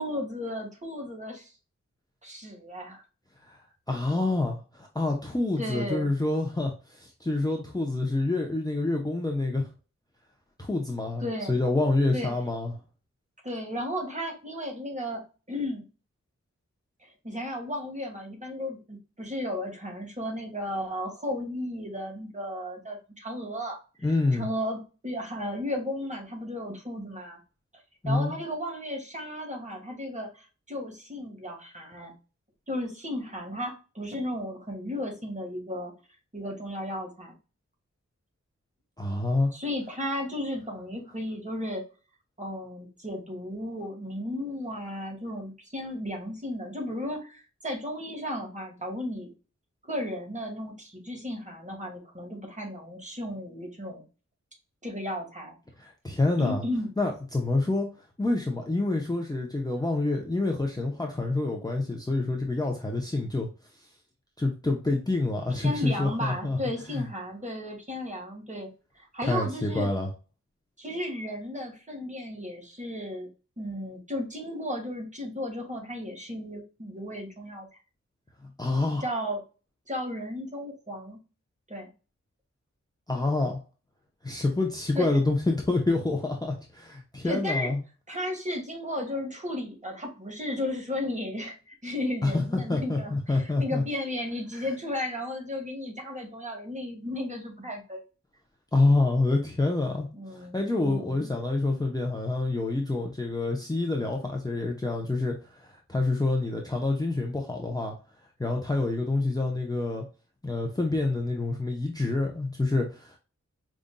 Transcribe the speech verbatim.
兔子，兔子的屎屎，啊啊，兔子就是对说，就是说兔子是月那个月宫的那个兔子吗？所以对叫望月杀对吗？对，然后它因为那个你想想望月嘛，一般都不是有个传说，那个后羿的那个叫嫦娥，嫦嗯娥月还月宫嘛，它不就有兔子嘛？然后它这嗯个望月杀的话，它这个就性比较寒，就是性寒，它不是那种很热性的一个一个中药药材，啊，所以它就是等于可以就是嗯解毒明目啊这种偏凉性的，就比如说在中医上的话，假如你个人的那种体质性寒的话，你可能就不太能适用于这种这个药材。天呐，那怎么说？为什么？因为说是这个望月，因为和神话传说有关系，所以说这个药材的性就就就被定了，就偏是说，凉吧，对，性寒，对对偏凉，对。还太有就是，奇怪了。其实人的粪便也是，嗯，就经过就是制作之后，它也是一一味中药材，啊叫叫人中黄，对啊，什么奇怪的对东西都有啊！对，但是天呐，它是经过就是处理的，它不是就是说你你人的那个那个便便你直接出来，然后就给你加在中药里，那那个是不太可以。啊，我的天呐！哎，嗯这我我就嗯。想到一说粪便，好像有一种这个西医的疗法，其实也是这样，就是他是说你的肠道菌群不好的话，然后它有一个东西叫那个呃粪便的那种什么移植，就是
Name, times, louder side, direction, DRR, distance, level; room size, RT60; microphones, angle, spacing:
voice 1, 0.0-1.5 2.2-3.0 5.6-6.1 11.2-11.6 12.1-12.3 13.4-15.8 17.0-23.8 24.3-27.4 28.0-32.1 32.7-35.9 36.3-37.3 39.5-41.8 42.4-49.3 49.8-54.0 54.8-55.6 56.4-56.9 65.5-69.9 70.8-73.3 73.6-77.7 79.0-79.4 79.9-81.2 81.7-81.9 84.9-85.1 87.2-87.7 88.1-98.0 100.1-101.3, left 1 dB, 25° right, 0 dB, 1.6 m, -34 dB
voice 2, 3.9-9.7 10.6-12.7 24.0-24.5 28.0-28.3 39.0-39.5 55.8-56.6 57.0-57.9 58.2-63.5 64.4-66.6 66.9-67.1 69.2-70.1 78.4-79.0 83.1-83.6 84.2-87.8 92.2-93.8 94.6-94.7 98.7-100.1 100.3-107.9 108.4-110.0 110.4-113.2, left 2 dB, 15° left, 0 dB, 0.7 m, -27 dB
5.1 x 2.5 x 2.2 m, 0.33 s
wide cardioid pair, 60°, 29 cm